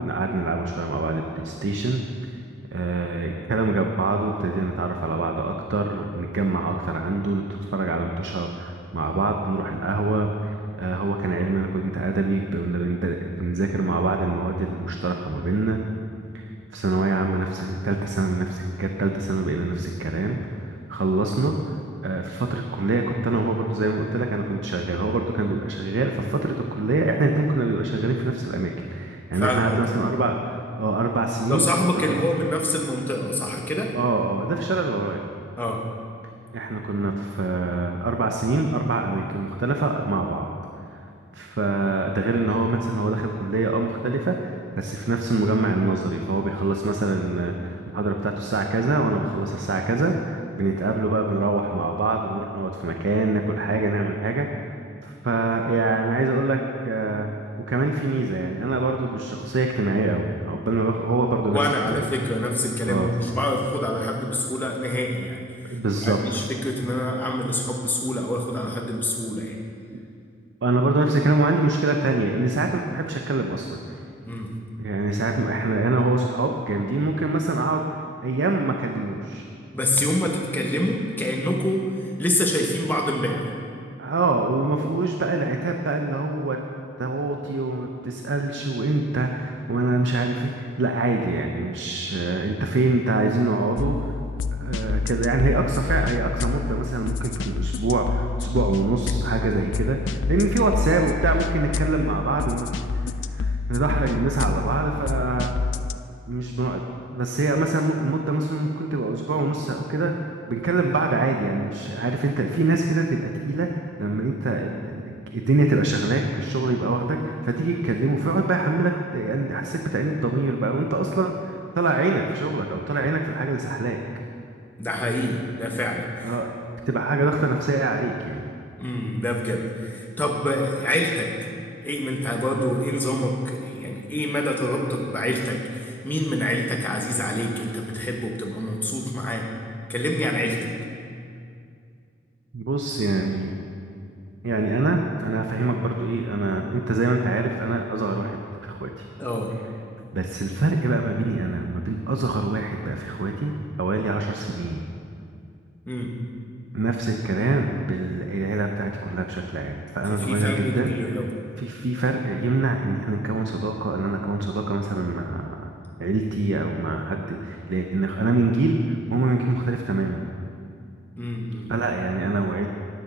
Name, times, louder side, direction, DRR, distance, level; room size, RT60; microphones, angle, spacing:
voice 1, 0.0-2.0 2.7-15.8 16.3-16.4 16.7-21.8 22.0-31.7 31.9-32.2 33.9-35.2 36.5-40.5 40.9-41.0 41.3-54.5 55.0-57.3 57.7-61.6 61.8-62.0 62.8-63.1 65.6-66.2 70.6-74.0 74.8-77.8 78.2-79.4 84.0-86.6 87.0-94.1 94.6-103.0 103.4-105.6 106.3-106.8 107.1-110.1 110.5-113.7 114.0-124.0 126.2-126.6 126.9-128.5 142.5-143.5 144.4-149.1 150.1-154.8 156.7-160.9 161.6-165.7 166.0-170.2 171.7-172.7, right 2 dB, 80° right, 4 dB, 0.5 m, -25 dB
voice 2, 29.3-30.1 31.5-34.0 35.6-35.8 61.5-69.6 74.3-74.5 79.7-81.9 82.2-83.5 124.8-126.4 128.8-131.3 131.8-139.5 139.9-140.7 149.2-149.5 155.9-156.2 160.1-161.3 171.2-171.7, left 1 dB, 10° left, 0 dB, 1.0 m, -26 dB
sound 1, 93.8-106.0, left 4 dB, 90° left, 0.3 m, -27 dB
9.9 x 6.7 x 6.7 m, 2.4 s
head